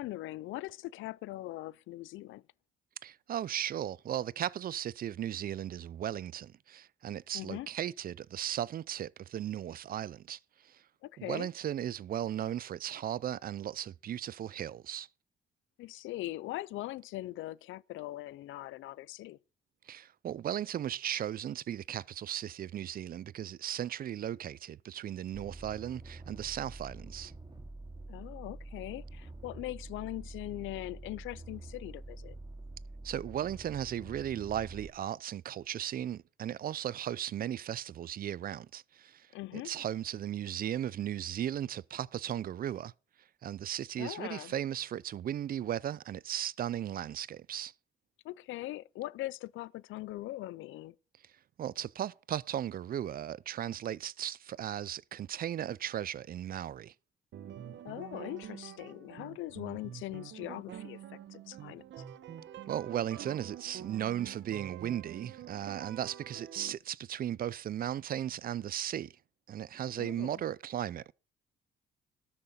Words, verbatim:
Wondering, what is the capital of New Zealand? Oh, sure. Well, the capital city of New Zealand is Wellington, and it's Mm-hmm. located at the southern tip of the North Island. Okay, Wellington is well known for its harbour and lots of beautiful hills. I see. Why is Wellington the capital and not another city? Well, Wellington was chosen to be the capital city of New Zealand because it's centrally located between the North Island and the South Islands. Oh, okay. What makes Wellington an interesting city to visit? So, Wellington has a really lively arts and culture scene, and it also hosts many festivals year round. It's Mm-hmm. home to the Museum of New Zealand Te Papa Tongarua, and the city is really Ah, famous for its windy weather and its stunning landscapes. okay. What does the Papa Tongaroa mean? Well, Te Papa Tongarua translates f- as container of treasure in Maori. Oh, interesting. How does Wellington's geography affect its climate? Well, Wellington, as it's known for being windy, uh, and that's because it sits between both the mountains and the sea, and it has a Oh, moderate climate.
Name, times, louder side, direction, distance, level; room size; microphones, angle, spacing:
voice 1, 0.0-2.4 7.3-7.7 11.0-11.5 15.8-19.4 28.1-32.4 39.3-39.7 44.0-44.5 48.2-51.0 57.8-61.0 61.3-62.0 70.0-70.4, left 16 dB, 85° left, 0.4 m, -41 dB
voice 2, 3.0-10.8 11.2-15.1 19.9-27.3 33.0-39.3 39.5-42.9 43.4-47.7 51.6-56.9 62.7-69.1 69.5-71.1, right 10 dB, 50° right, 0.4 m, -36 dB
sound 1, 25.3-34.9, right 2 dB, 20° right, 3.2 m, -47 dB
guitar loop, 57.3-66.7, right 10 dB, 65° right, 1.1 m, -47 dB
13.0 x 6.5 x 5.4 m
cardioid pair, 90°, 20 cm